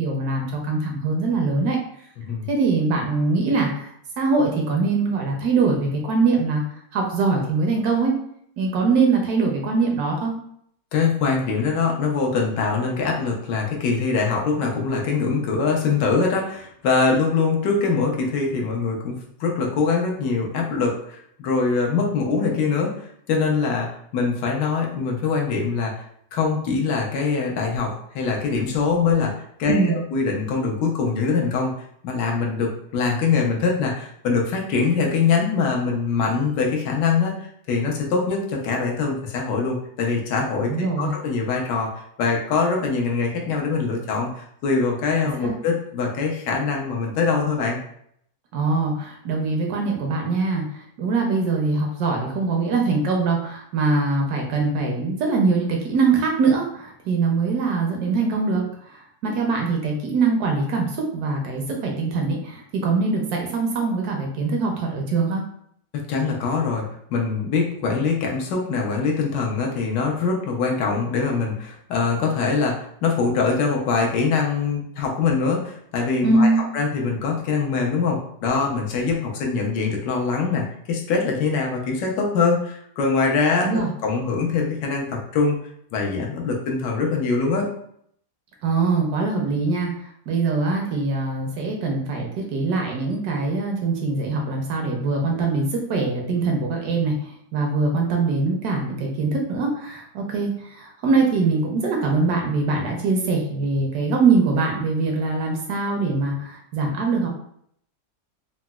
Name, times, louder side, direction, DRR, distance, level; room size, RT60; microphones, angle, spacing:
voice 1, 0.0-1.8 2.5-8.1 8.6-10.3 29.7-30.0 40.7-41.1 45.4-45.5 48.5-65.4 76.2-76.6 83.6-83.9 88.6-107.3, right 3 dB, 70° right, 1 dB, 1.0 m, -23 dB
voice 2, 10.9-22.9 23.3-23.9 24.1-25.9 26.3-31.7 32.0-37.3 37.7-40.7 41.0-41.9 42.2-47.8 65.9-83.7 84.0-85.6 85.9-87.7, left 4 dB, 80° left, 0 dB, 1.3 m, -23 dB
3.8 x 2.1 x 2.2 m, 0.68 s
omnidirectional pair, 1.9 m